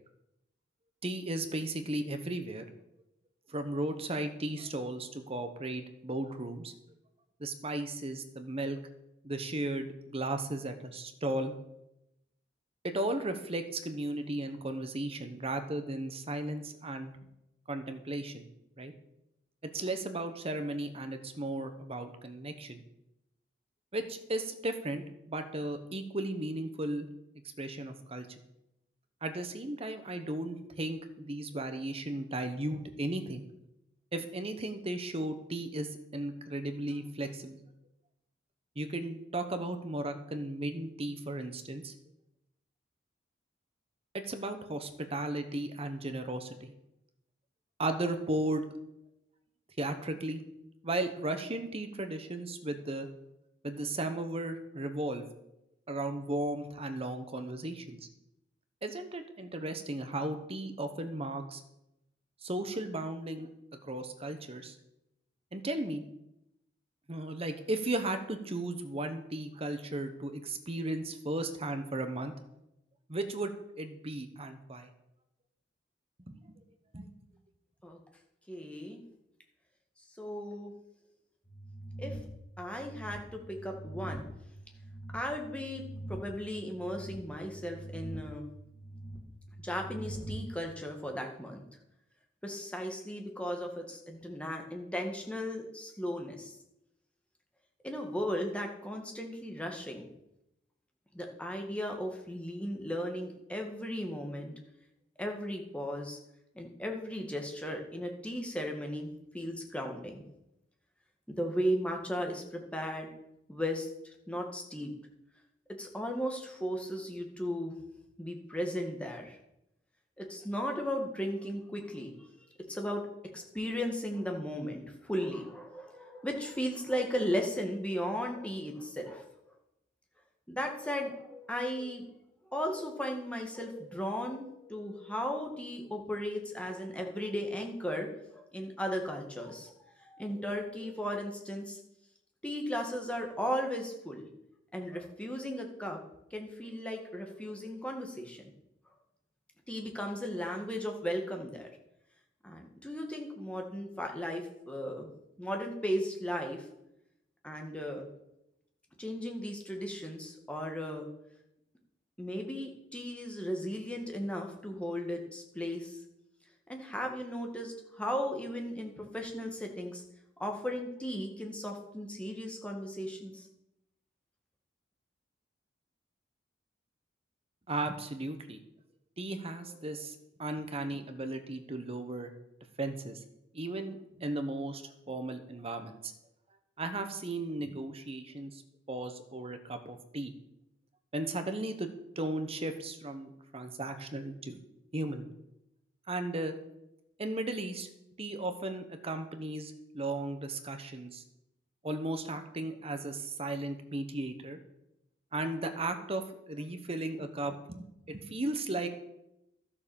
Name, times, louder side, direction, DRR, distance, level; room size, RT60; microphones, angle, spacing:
voice 1, 1.0-2.6 3.5-6.7 7.4-8.8 9.2-11.5 12.8-17.1 17.7-18.5 18.8-18.9 19.7-22.8 23.9-27.1 27.6-28.3 29.2-33.4 34.1-37.6 38.7-41.9 44.1-46.7 47.8-48.7 49.8-50.4 50.8-53.1 53.6-55.3 55.9-58.0 58.8-61.6 62.4-63.5 63.8-64.7 65.5-66.0 67.1-72.3 73.1-74.9 76.3-76.4 76.9-77.1 177.7-178.6 179.2-182.3 182.8-183.2 183.5-186.1 186.8-188.6 188.9-190.3 191.1-191.9 192.1-194.6 194.9-195.3 196.1-196.5 197.2-197.9 198.2-201.2 201.8-204.6 205.3-208.9, right 1 dB, 35° right, 8 dB, 1.2 m, -35 dB
voice 2, 78.5-79.0 80.2-80.7 82.0-82.2 82.6-84.3 85.1-88.5 89.6-91.6 92.4-96.6 97.8-100.1 101.1-104.5 105.2-106.2 106.5-110.2 111.3-113.1 113.5-113.9 114.3-114.9 115.8-117.7 118.2-119.4 120.2-123.0 123.3-129.3 130.5-132.0 132.5-141.8 142.4-144.3 144.7-146.0 146.3-148.5 149.7-151.7 152.4-155.1 155.4-156.6 157.4-158.1 159.0-161.1 162.2-166.0 166.7-170.0 170.4-173.5, equal, 5° left, 2 dB, 1.9 m, -36 dB
sound 1, 81.5-90.6, right 1 dB, 20° left, 2.4 m, -44 dB
12.5 x 7.2 x 7.1 m, 0.86 s
head